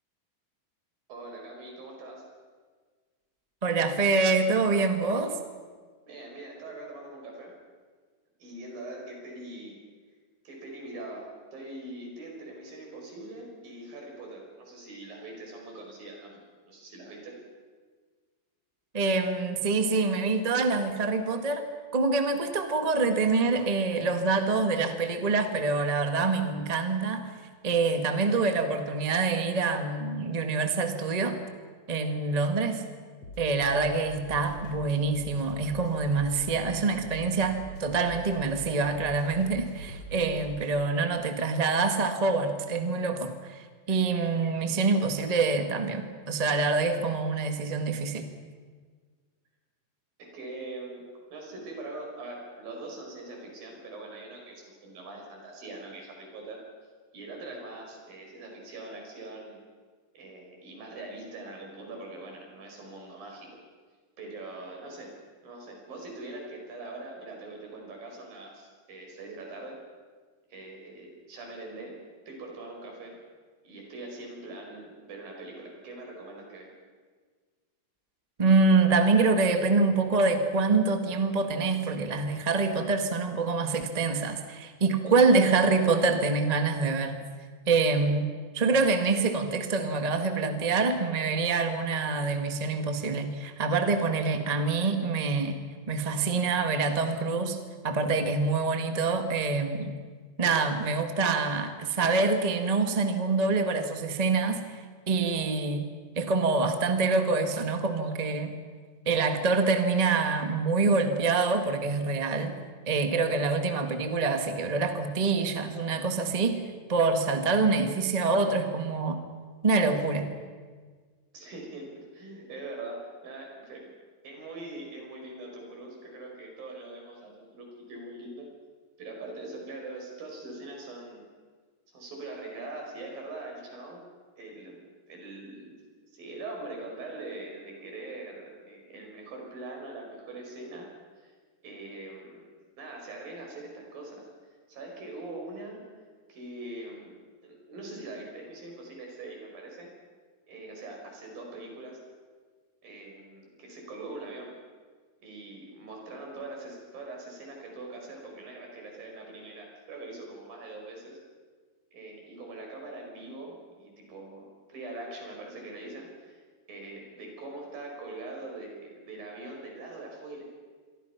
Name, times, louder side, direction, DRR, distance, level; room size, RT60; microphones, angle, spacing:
voice 1, 1.1-2.2 6.1-7.5 8.4-9.8 10.5-16.3 16.7-17.3 50.2-51.0 51.3-56.6 57.1-59.6 60.1-63.5 64.2-65.1 65.4-69.8 70.5-71.9 72.3-73.2 73.6-76.7 121.3-123.9 124.2-128.5 129.0-131.2 131.9-134.0 134.4-134.8 135.1-135.8 136.1-140.9 141.2-141.3 141.6-142.5 142.8-144.3 144.7-145.8 146.3-147.2 147.4-149.9 150.5-152.0 152.8-154.5 155.2-161.2 161.9-166.4 166.7-170.4, right 2 dB, 85° right, 1 dB, 7.0 m, -42 dB
voice 2, 3.6-5.4 18.9-21.7 21.9-27.3 27.6-31.4 31.9-32.8 33.4-48.3 78.4-87.2 87.7-95.6 95.9-97.6 97.8-99.9 100.4-104.8 105.1-105.9 106.1-108.5 109.0-112.5 112.9-116.6 116.9-119.2 119.6-120.3, right 4 dB, 35° right, 6 dB, 0.6 m, -26 dB
sound 1, 33.2-40.7, right 2 dB, 45° left, 4.0 m, -43 dB
27.0 x 23.0 x 5.9 m, 1.5 s
omnidirectional pair, 4.0 m